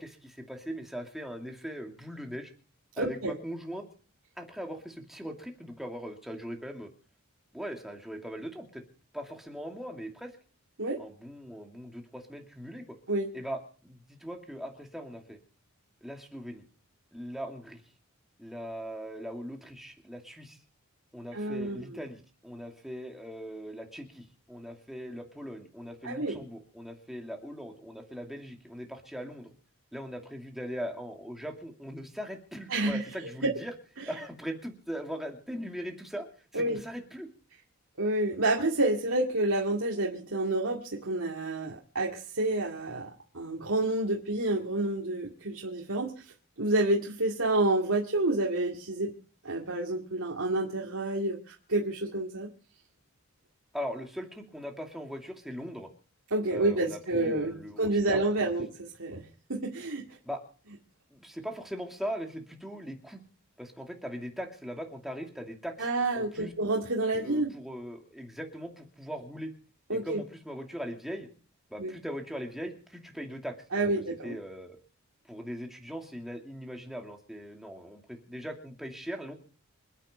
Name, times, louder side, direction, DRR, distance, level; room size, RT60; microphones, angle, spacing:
voice 1, 0.0-2.5 3.0-3.9 4.4-6.9 7.5-8.8 9.1-10.3 11.0-13.0 13.3-15.4 16.0-16.6 17.1-17.8 18.4-20.6 21.1-29.5 29.9-33.7 34.0-36.3 36.5-37.3 53.7-55.9 56.5-58.2 60.2-60.4 61.1-63.2 63.6-65.9 66.1-66.5 67.2-69.5 69.9-71.3 71.7-73.9 74.2-74.8 75.3-79.3, equal, ahead, 2 dB, 2.6 m, -40 dB
voice 2, 3.0-3.3 10.8-11.0 13.1-13.3 21.3-22.0 26.0-26.4 32.7-33.0 33.4-33.5 36.5-36.8 38.0-49.1 49.4-52.5 56.3-58.7 59.0-59.2 59.5-60.2 65.8-67.5 69.9-70.2 71.8-71.9 73.7-74.3, right 2 dB, 70° right, -1 dB, 2.2 m, -29 dB
27.0 x 9.2 x 4.4 m, 0.39 s
head